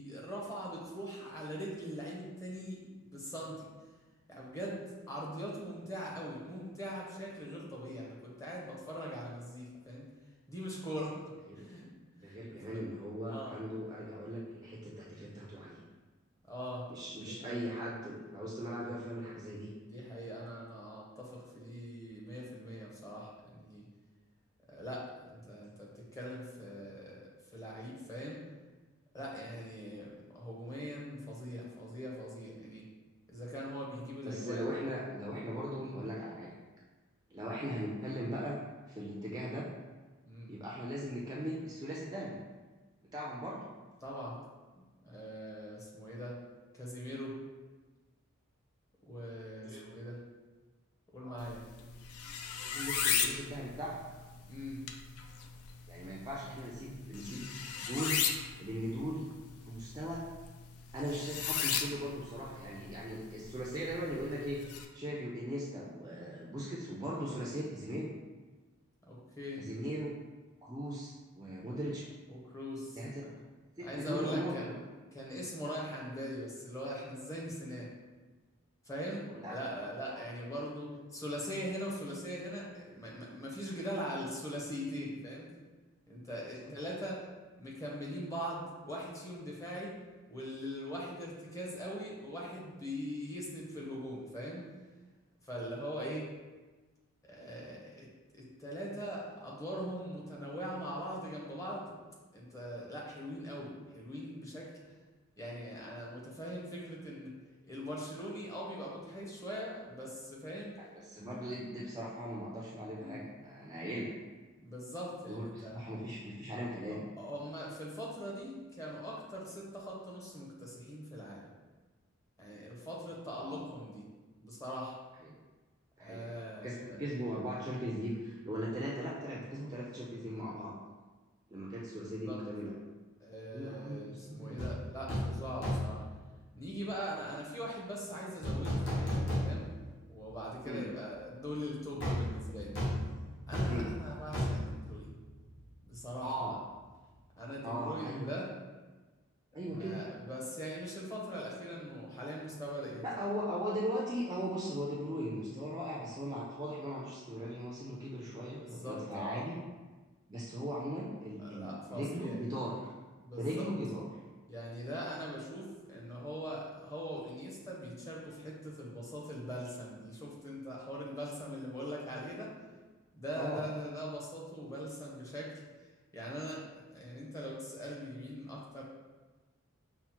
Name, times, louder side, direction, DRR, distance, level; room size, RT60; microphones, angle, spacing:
voice 1, 0.0-3.7 4.3-10.1 10.5-11.2 11.6-11.9 12.3-12.8 13.3-13.6 16.5-16.9 17.1-17.7 19.8-23.9 24.7-28.4 29.1-32.9 33.3-34.6 35.8-36.0 40.3-40.5 44.0-44.4 44.7-46.3 46.7-47.3 49.0-50.2 51.1-51.6 54.5-54.8 69.0-69.7 72.3-73.0 73.8-74.7 75.1-77.9 78.9-85.5 86.1-87.3 87.6-90.0 90.3-94.7 95.4-96.3 97.3-98.1 98.3-102.0 102.3-105.0 105.4-107.3 107.6-110.8 113.0-113.2 114.6-115.8 116.9-121.5 122.4-124.1 124.4-125.0 126.0-127.0 130.3-130.4 132.2-132.4 133.2-136.0 136.5-139.7 140.1-142.8 143.5-145.1 145.9-146.6 147.4-148.5 149.6-153.1 155.3-155.5 158.6-159.4 161.4-162.4 163.2-163.7 164.5-172.5 173.1-175.5 176.1-178.8, equal, 15° left, -4 dB, 0.7 m, -42 dB
voice 2, 12.1-15.8 16.9-19.7 34.2-36.5 37.3-38.6 38.9-39.7 40.5-42.4 43.1-43.6 49.6-49.9 51.2-51.4 52.6-54.0 55.9-57.5 57.8-58.3 58.6-59.3 59.7-60.2 60.9-64.6 64.9-68.1 69.6-70.1 70.6-72.0 73.0-73.2 73.8-74.8 75.3-75.4 79.3-79.6 86.6-86.7 111.0-114.1 115.2-117.1 123.4-123.6 125.2-125.3 126.0-126.3 126.6-130.7 131.5-132.7 133.5-134.7 140.7-140.8 143.7-143.9 146.2-146.6 147.6-148.4 149.5-150.0 153.0-159.6 160.3-162.9 163.4-164.1 173.3-173.7, equal, 15° right, -4 dB, 0.3 m, -39 dB
sound 1, 51.4-64.8, left 7 dB, 85° left, 0.3 m, -38 dB
sound 2, 134.6-134.7 135.1-135.3 135.6-136.0 138.4-139.9 140.2-140.3 142.0-145.7 145.9-146.1, left 1 dB, 55° left, 1.0 m, -34 dB
5.6 x 2.0 x 2.9 m, 1.3 s
head